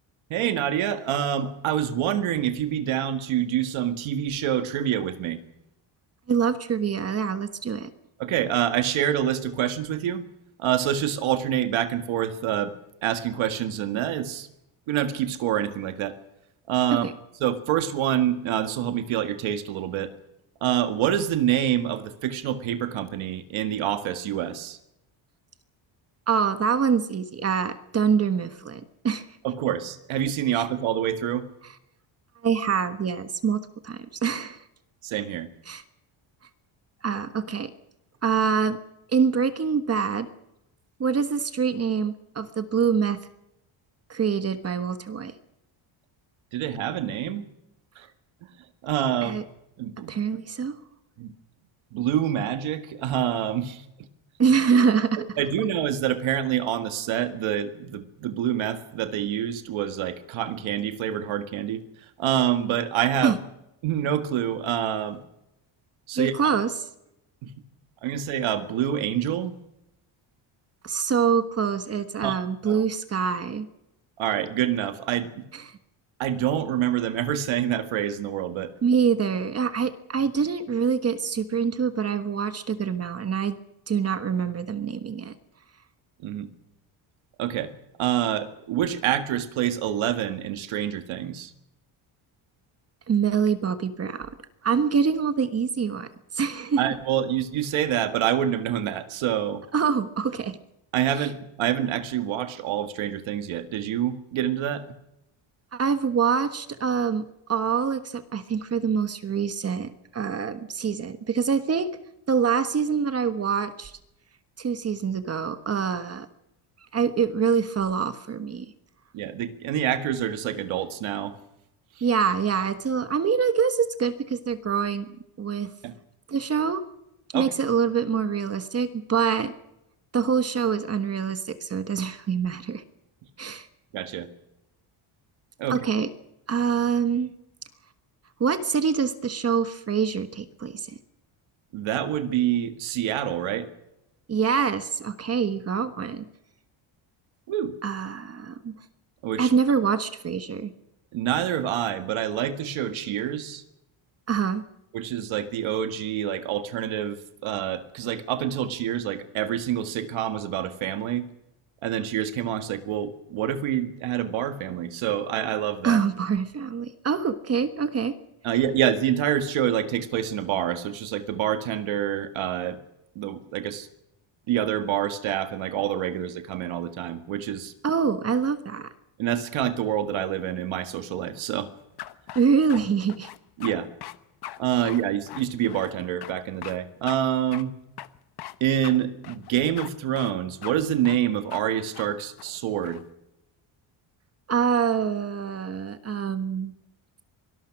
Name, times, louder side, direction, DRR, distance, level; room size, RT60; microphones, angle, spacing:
voice 1, 0.3-5.4 8.2-10.2 10.6-12.7 13.0-14.5 14.9-16.2 16.7-17.0 17.4-20.1 20.6-24.8 29.4-31.5 35.0-35.5 46.5-47.5 48.0-48.1 48.8-49.4 49.8-50.1 51.2-51.3 51.9-53.8 55.2-61.8 62.2-63.3 63.8-65.2 66.1-66.3 67.4-67.5 68.0-69.5 72.2-72.3 72.7-72.8 74.2-75.3 76.2-78.7 86.2-86.5 87.4-87.7 88.0-91.5 96.8-99.6 100.9-104.8 119.1-121.3 125.8-126.0 127.3-127.5 133.9-134.3 135.6-135.8 141.7-143.7 147.5-147.7 149.2-149.5 151.1-153.6 154.9-161.3 161.8-166.0 168.4-172.8 173.2-173.9 174.5-177.7 179.2-181.7 183.6-183.9 184.6-187.7 188.6-193.0, right 10 dB, 75° right, 9 dB, 1.9 m, -26 dB
voice 2, 6.3-7.9 16.9-17.1 26.3-29.3 30.5-30.6 32.4-34.6 35.7-35.8 37.0-37.7 38.2-38.8 39.1-40.3 41.0-43.2 44.1-45.3 49.2-49.4 50.1-50.8 54.4-55.2 63.2-63.4 66.2-66.7 70.8-73.7 75.5-75.8 78.8-83.6 83.9-85.3 93.1-94.4 94.6-96.8 99.7-100.6 105.7-107.2 107.5-111.9 112.3-113.9 114.6-116.3 116.9-118.7 122.0-125.1 125.4-125.7 126.3-126.8 127.3-129.5 130.1-132.8 133.4-133.7 135.7-136.1 136.5-137.3 138.4-141.0 144.3-146.3 147.8-148.7 149.4-150.7 154.3-154.6 165.8-168.2 177.8-178.9 182.3-183.3 194.5-196.7, right 6 dB, 30° right, 10 dB, 1.3 m, -25 dB
sound 1, 182.0-182.8 183.1-183.8 184.0-184.2 184.4-184.6 184.9-185.9 186.2-186.3 186.6-186.8 187.1-187.2 187.5-187.6 188.0-188.6 188.8-189.0 189.2-189.9 190.2-190.3 190.6-190.7 191.1-191.2 191.5-191.6 191.9-192.1 192.4-193.0, left 13 dB, 50° left, 1.1 m, -39 dB
24.5 x 19.0 x 6.1 m, 0.84 s
cardioid pair, 160°, 48 cm